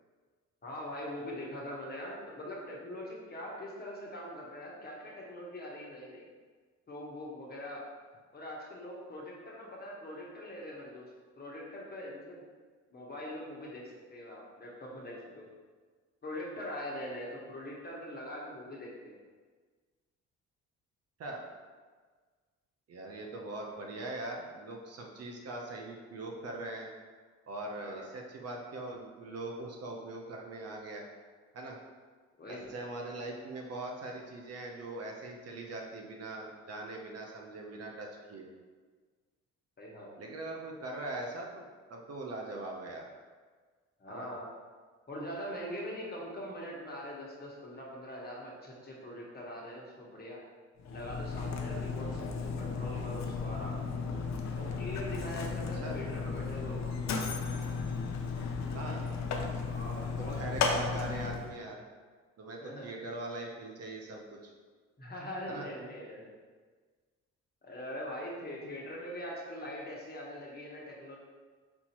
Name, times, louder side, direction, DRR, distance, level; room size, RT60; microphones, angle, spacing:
voice 1, 0.6-6.2 6.9-7.8 8.3-11.1 11.4-12.4 12.9-15.4 16.2-19.1 27.8-28.1 32.4-32.7 39.8-40.1 44.0-44.5 45.1-50.4 50.9-53.8 54.6-56.9 59.7-60.4 60.6-60.9 62.6-63.1 65.0-66.3 67.6-71.2, left 1 dB, 30° left, -3 dB, 1.3 m, -42 dB
voice 2, 22.9-26.9 27.5-31.1 31.5-31.8 32.5-38.5 40.2-43.1 44.1-44.3 55.8-56.0 58.7-59.0 60.2-61.8 62.4-64.5 65.5-65.7, right 2 dB, 55° right, 0 dB, 0.8 m, -41 dB
Mechanisms, 50.8-61.5, left 4 dB, 65° left, 0.6 m, -35 dB
4.4 x 2.8 x 4.3 m, 1.5 s
cardioid pair, 90°, 30 cm